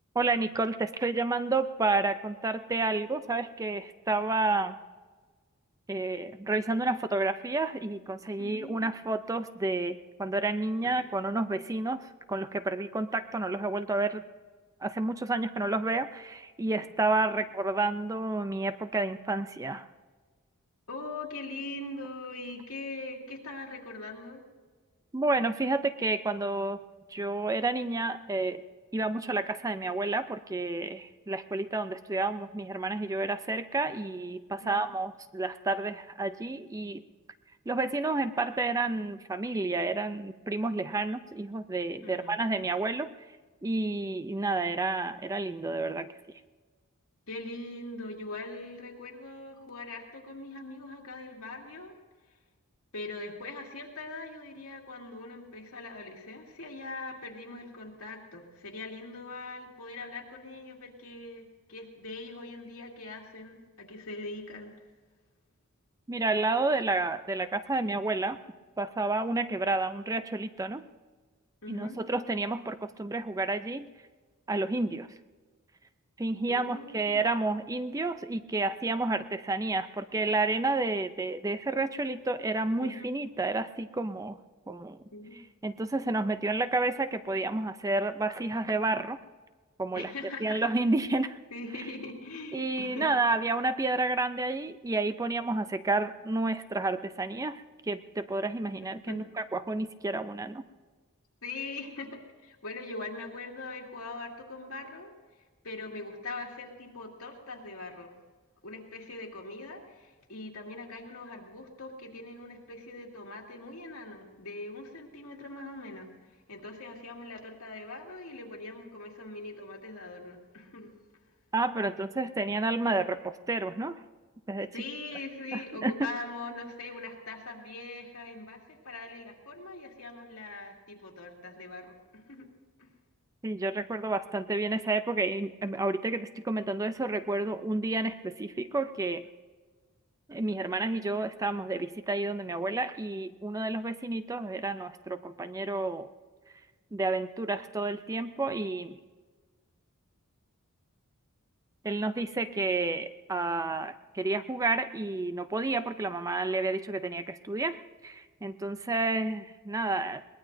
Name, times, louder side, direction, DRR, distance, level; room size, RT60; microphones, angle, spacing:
voice 1, 0.1-4.7 5.9-14.2 14.8-19.9 25.1-26.8 27.1-28.6 28.9-37.0 37.7-43.1 43.6-46.1 66.1-68.4 68.8-70.9 71.7-73.9 74.5-75.1 76.2-84.4 84.7-85.0 85.6-89.2 89.8-90.1 90.4-91.4 92.5-100.6 121.5-124.0 124.5-124.7 125.5-126.1 133.4-139.3 140.3-146.1 146.9-149.0 151.8-160.2, right 2 dB, 15° right, 11 dB, 0.4 m, -30 dB
voice 2, 8.4-8.8 10.8-11.0 17.3-17.4 20.9-24.4 34.6-34.9 42.0-42.4 47.3-52.0 52.9-64.7 71.6-72.0 76.5-77.3 82.8-83.1 85.1-85.4 90.0-90.7 91.5-93.1 99.1-99.2 101.4-108.1 108.6-120.9 124.7-132.5 132.8-132.9 152.2-152.6, left 2 dB, 80° left, 0 dB, 2.3 m, -42 dB
22.0 x 19.0 x 2.7 m, 1.4 s
head